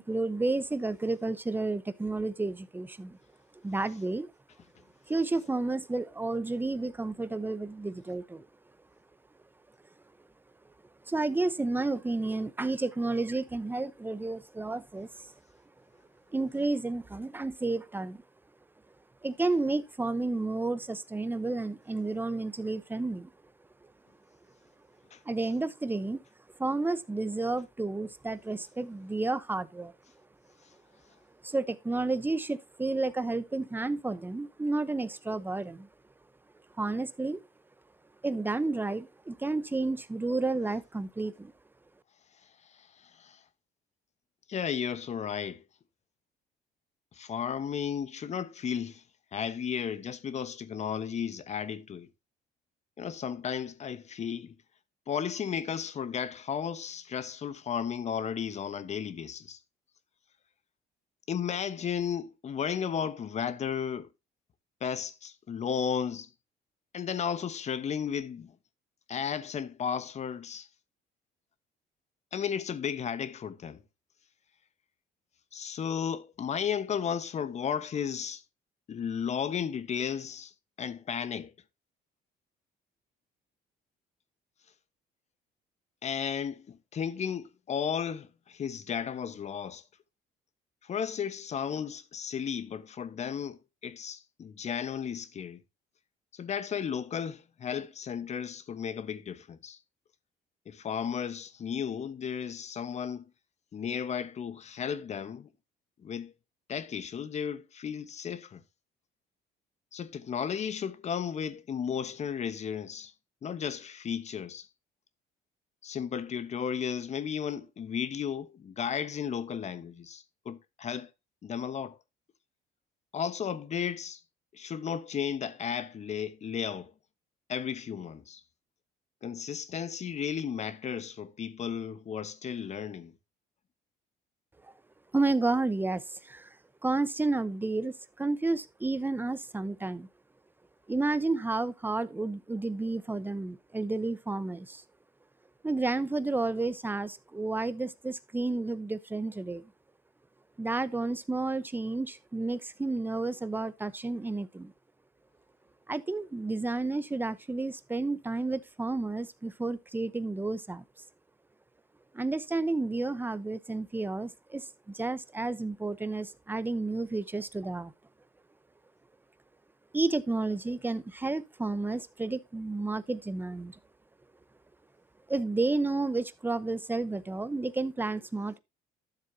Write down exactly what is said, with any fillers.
include basic agricultural technology education. That way, future farmers will already be comfortable with digital tools. So I guess in my opinion, e-technology can help reduce losses, increase income and save time. It can make farming more sustainable and environmentally friendly. At the end of the day, farmers deserve tools that respect their hard work. So technology should feel like a helping hand for them, not an extra burden. Honestly, if done right, it can change rural life completely. Yeah, you're so right. Farming should not feel heavier just because technology is added to it. You know, sometimes I feel policymakers forget how stressful farming already is on a daily basis. Imagine worrying about weather, pests, loans, and then also struggling with apps and passwords. I mean, it's a big headache for them. So, my uncle once forgot his login details and panicked. And thinking all his data was lost. For us, it sounds silly, but for them, it's genuinely scary. So that's why local help centers could make a big difference. If farmers knew there is someone nearby to help them with tech issues, they would feel safer. So technology should come with emotional resilience, not just features. Simple tutorials, maybe even video guides in local languages could help them a lot. Also, updates should not change the app lay- layout every few months. Consistency really matters for people who are still learning. Oh my god, yes. Constant updates confuse even us sometimes. Imagine how hard would, would it be for them elderly farmers. My grandfather always asks, why does the screen look different today? That one small change makes him nervous about touching anything. I think designers should actually spend time with farmers before creating those apps. Understanding their habits and fears is just as important as adding new features to the app. E technology can help farmers predict market demand. If they know which crop will sell better, they can plant smart.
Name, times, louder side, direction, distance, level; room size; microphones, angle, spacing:
voice 1, 0.0-3.2 3.6-4.3 5.1-8.5 11.1-15.3 16.3-18.2 19.2-23.3 25.3-26.2 26.6-29.9 31.4-35.9 36.8-37.4 38.2-41.5 135.1-136.6 136.8-140.1 140.9-144.8 145.6-149.6 150.6-154.7 155.9-160.8 162.1-167.9 169.9-173.8 175.3-178.6, right 3 dB, 10° right, 0.8 m, -31 dB
voice 2, 42.4-43.4 44.5-45.6 47.1-49.0 49.3-52.1 53.0-54.5 55.1-59.6 61.3-64.1 64.8-66.3 66.9-68.5 69.1-70.7 72.3-73.8 75.5-78.4 78.9-80.5 80.8-81.5 86.0-89.8 90.8-95.6 96.3-99.8 100.7-103.3 103.7-105.5 106.0-106.3 106.7-108.6 109.9-113.1 113.4-114.7 115.8-121.1 121.4-122.0 123.1-124.2 124.5-126.9 127.5-128.4 129.2-133.1, left 7 dB, 40° left, 1.1 m, -34 dB
12.5 x 7.4 x 2.7 m
cardioid pair, 110°, 17 cm